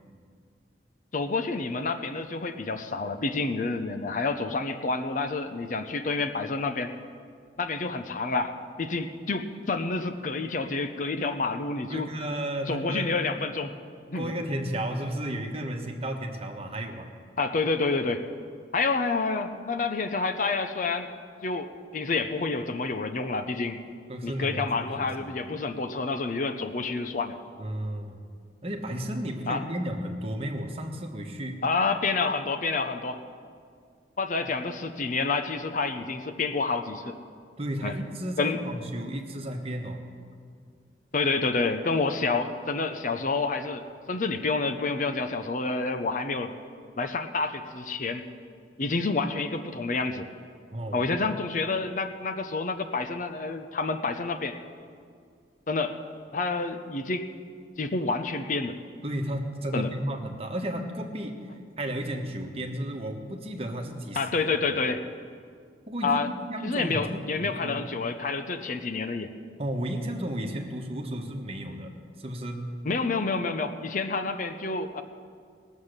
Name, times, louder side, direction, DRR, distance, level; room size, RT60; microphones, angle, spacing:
voice 1, 1.1-6.9 7.6-12.1 12.7-13.7 14.1-14.3 17.4-18.2 18.7-21.1 21.4-23.8 24.2-27.4 29.5-29.6 31.6-33.2 34.2-37.2 37.8-38.0 38.4-38.6 41.1-43.8 44.1-46.5 47.0-48.3 48.8-50.3 50.9-54.6 55.7-55.9 56.3-57.3 57.8-58.8 59.7-59.9 64.1-65.0 66.0-66.3 66.6-69.3 72.8-75.0, left 3 dB, 45° left, 7 dB, 0.6 m, -28 dB
voice 2, 11.9-13.1 14.1-17.1 24.1-25.3 27.6-28.2 28.6-31.6 37.6-40.0 50.7-51.3 59.0-61.5 61.8-64.2 64.6-64.8 65.9-67.8 69.6-71.9 72.2-72.6, right 1 dB, 35° right, 3 dB, 1.2 m, -33 dB
19.0 x 7.3 x 6.6 m, 2.2 s
head